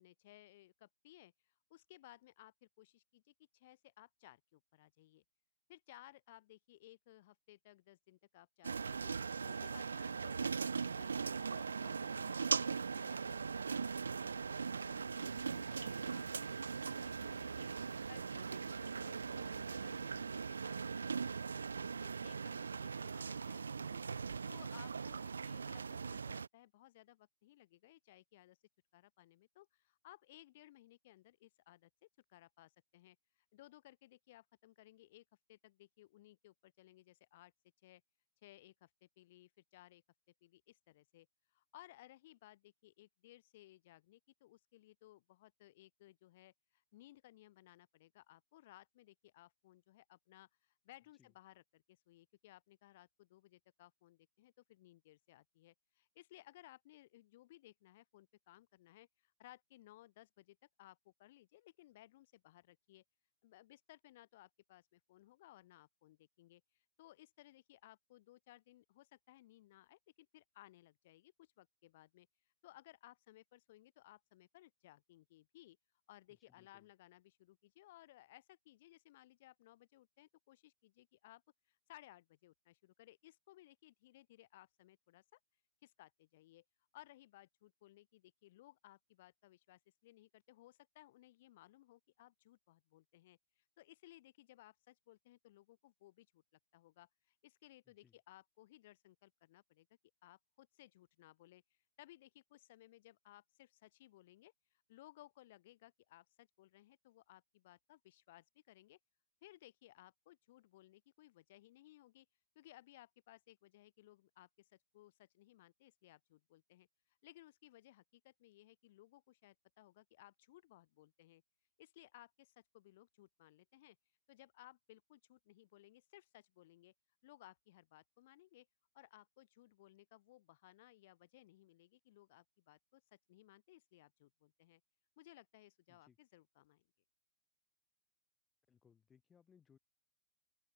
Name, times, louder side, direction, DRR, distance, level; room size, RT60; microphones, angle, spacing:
voice 1, 0.0-5.2 5.7-9.1 9.5-11.1 11.5-16.5 16.7-21.7 21.9-28.6 28.9-33.2 33.5-37.5 37.8-38.0 38.4-40.0 40.4-41.3 41.5-63.0 63.4-72.3 72.6-75.8 76.1-81.4 81.7-85.4 85.8-86.6 86.9-93.4 93.8-96.4 96.7-99.9 100.2-101.6 102.0-104.5 104.9-109.0 109.4-112.3 112.5-116.9 117.2-121.4 121.8-124.0 124.3-126.9 127.2-128.7 128.9-134.8 135.2-136.8, left 16 dB, 50° left, 2.5 m, -62 dB
sound 1, 8.6-26.5, right 5 dB, 85° right, 0.3 m, -40 dB
voice 2, 76.3-76.9 97.9-98.2 135.9-136.2 138.7-139.8, left 7 dB, 15° left, 2.4 m, -70 dB
open air
hypercardioid pair, 125°, 0 cm